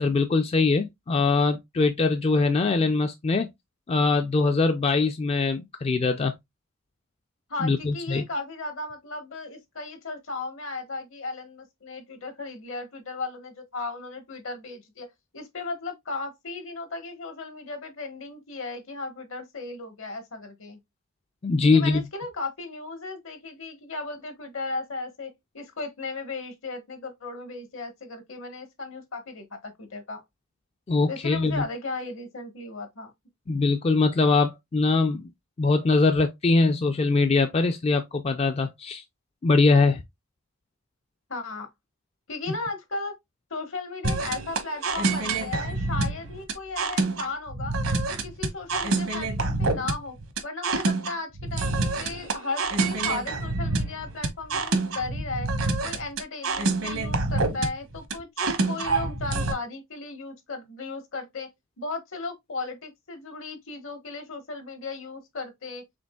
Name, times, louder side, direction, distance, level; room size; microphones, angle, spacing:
voice 1, 0.0-3.5 3.9-6.3 7.6-8.2 21.4-22.0 30.9-31.6 33.5-35.3 35.6-39.0 39.4-40.0, left 3 dB, 30° left, 0.3 m, -22 dB
voice 2, 7.5-15.1 15.3-20.8 21.6-30.2 31.1-33.1 41.3-41.7 42.3-43.1 43.5-47.7 48.0-50.1 50.4-55.5 55.8-61.5 61.8-65.8, left 3 dB, 70° left, 1.2 m, -36 dB
sound 1, 44.0-59.5, right 3 dB, 75° right, 0.9 m, -27 dB
5.1 x 3.5 x 2.2 m
head